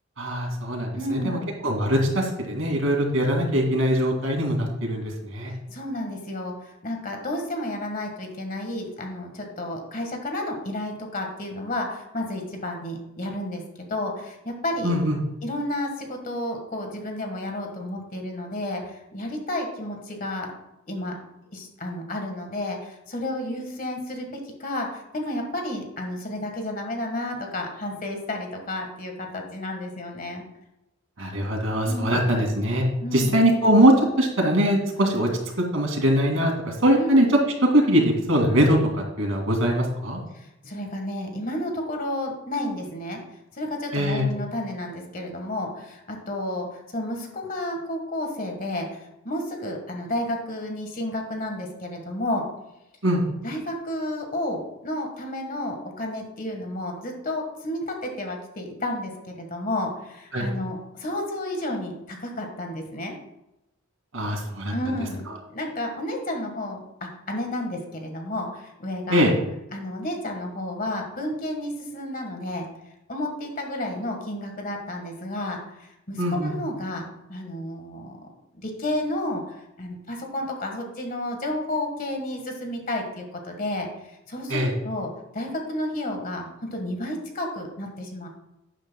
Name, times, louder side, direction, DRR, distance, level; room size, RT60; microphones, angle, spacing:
voice 1, 0.2-5.5 14.8-15.2 31.2-32.9 33.1-35.3 35.7-37.3 37.7-40.2 43.9-44.3 53.0-53.2 60.3-60.5 64.1-64.7 69.1-69.3 76.2-76.5 84.5-84.7, equal, 85° right, 2 dB, 2.4 m, -22 dB
voice 2, 0.9-1.5 5.5-15.0 15.4-20.5 20.9-21.2 21.5-30.4 31.8-32.2 33.0-33.4 37.0-37.1 40.3-43.2 43.5-52.5 53.4-63.1 64.7-65.2 65.5-69.2 69.7-72.7 73.1-78.3 78.5-88.3, left 1 dB, 45° left, 3 dB, 1.5 m, -31 dB
12.0 x 9.1 x 2.3 m, 0.90 s
head